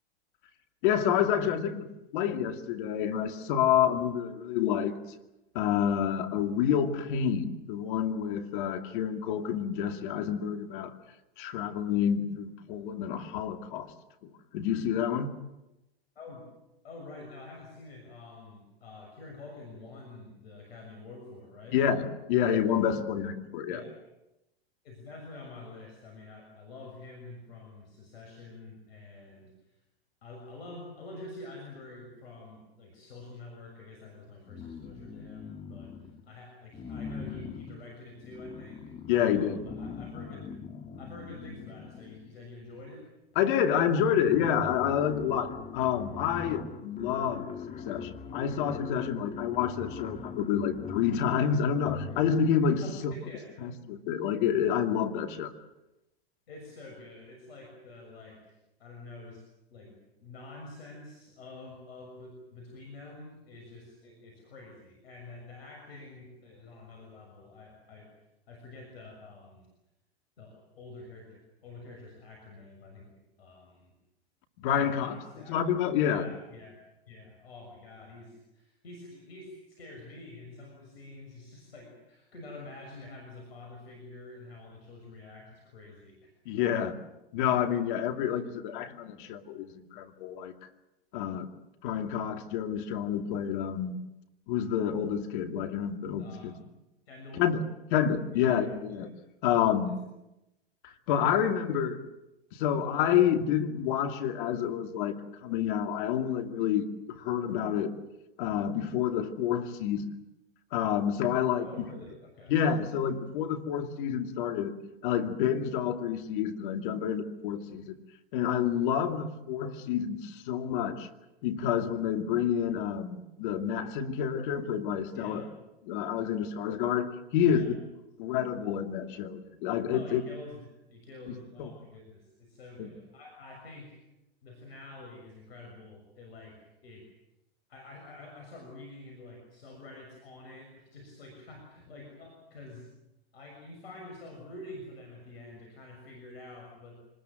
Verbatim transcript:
Yeah, so I was actually, I was taking a flight yesterday and I saw a movie that I really liked, uh, A Real Pain, the one with uh, Kieran Culkin and Jesse Eisenberg about traveling through Poland at a Holocaust tour. Did you see that one? Oh, oh, right. No, I haven't seen it. Um, uh, Kieran Culkin won the Academy Award for it, right? Yeah, yeah, he won Best Supporting Actor for it, yeah. Yeah, it's definitely on my list. I mean, I, I love him from Secession, and I, I love I love Jesse Eisenberg from like Social Network. I guess that was my first exposure to him. But I ha like I know he he directed it too, I think. Yeah, he Um, but did. I, I've heard good I've heard good things about it. So you, you said you enjoyed it? I did. I enjoyed it. Yeah, I, I liked it a lot. Um, I love Succession. I saw Succession, like I watched that show probably like three times. I don't know. I just became like so Yeah, obsessed with it. Like it, it- I love that show. it's so good. It's like the like I don't know, just like nonsense of of b between them is just it, it's crazy, and the the acting is on another level. I I I forget the um the older character older character's actor name. I think um Brian Cox, you Weinstein. talking about? Yeah. Yeah, yeah, yeah. Oh my God, he's he's he scares me in some of the scenes. It's just like could not imagine him as a father figure and how all the children react. It's crazy. Yeah. No, I mean, yeah, every, like you said, the acting on that show is incredible. Like, uh, Brian Cox, Jeremy Strong, who played, um, who's the oldest kid? Like, I don't remember the oldest kid's name. Um, Kendall. Kendall. Kendall. Yeah, Yeah, yeah, yeah. It's Um, but I remember, so I didn't watch it as it was like coming out. I only like really heard about it uh, before the fourth season. Um, so I like, oh really? Okay. yeah. So like before the fourth season started, I like binged all three seasons. I jumped right into the fourth season, and I love the fourth season so much because when they bring in um, the Matson character played by Stella Yeah, uh, Alexander Skarsgård, he is yeah. incredible in that show. Like Oh, it's he it, kills it. He kills he's it. Oh my so goodness, it's so good. I I think the finale is incredible. It like it. I I I I start reading into like subreddits on it, just like try like because I you find yourself rooting for them at the end to kind of figure it out, but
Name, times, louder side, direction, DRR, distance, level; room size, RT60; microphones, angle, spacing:
voice 1, 0.8-1.9 2.1-4.9 5.5-10.9 11.4-13.9 14.2-15.3 21.7-23.8 39.1-39.7 43.4-47.5 47.9-53.2 53.6-55.5 74.6-75.2 75.5-76.3 86.5-87.0 87.3-90.5 91.1-91.5 91.8-94.0 94.5-96.5 97.3-97.6 97.9-99.1 99.4-99.9 100.8-102.0 102.5-105.1 105.4-107.9 108.4-110.1 110.7-111.9 112.5-114.7 115.0-118.0 118.3-121.1 121.4-125.4 125.9-127.8 128.2-130.2 131.3-131.7 132.8-132.9, left 8 dB, 55° left, 6 dB, 2.5 m, -28 dB
voice 2, 16.1-16.5 16.8-21.8 23.7-23.9 24.8-29.8 30.2-40.4 41.0-43.0 52.8-53.5 56.5-59.4 59.7-68.1 68.5-69.7 70.4-73.9 74.7-75.5 76.0-76.8 77.1-86.3 96.2-96.6 97.1-97.5 98.3-98.6 98.9-99.0 111.6-112.5 125.1-125.5 127.5-127.7 129.9-134.0 134.4-137.1 137.7-142.9 143.3-147.2, left 2 dB, 75° left, 1 dB, 6.6 m, -47 dB
sound 1, 34.5-36.3 36.7-42.4 43.3-43.4 43.7-52.6, left 6 dB, 20° left, 1.8 m, -41 dB
25.5 x 20.5 x 7.7 m, 0.93 s
hypercardioid pair, 105°, 31 cm